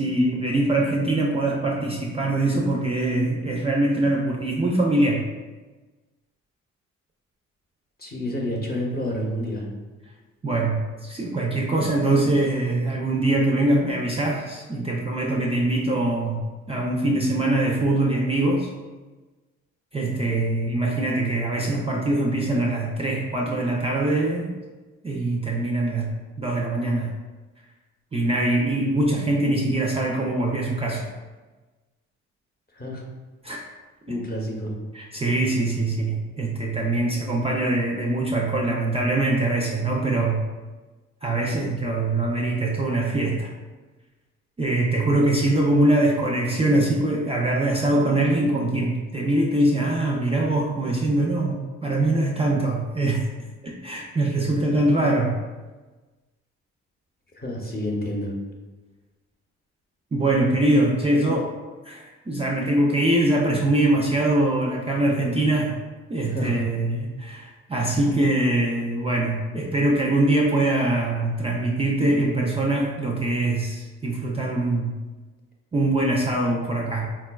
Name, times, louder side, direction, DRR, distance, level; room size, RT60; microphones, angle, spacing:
voice 1, 0.0-5.3 10.4-18.7 19.9-24.5 25.0-27.1 28.1-31.1 33.4-33.6 34.9-40.4 41.2-43.5 44.6-53.2 53.6-55.4 60.1-61.5 61.8-65.8 66.1-75.0 75.7-77.1, right 2 dB, 20° right, -1 dB, 0.3 m, -23 dB
voice 2, 8.0-9.6 32.8-33.0 34.1-34.7 57.4-58.3 66.3-66.6, equal, 30° left, -1 dB, 0.8 m, -29 dB
3.9 x 2.1 x 2.2 m, 1.2 s
supercardioid pair, 65°, 30 cm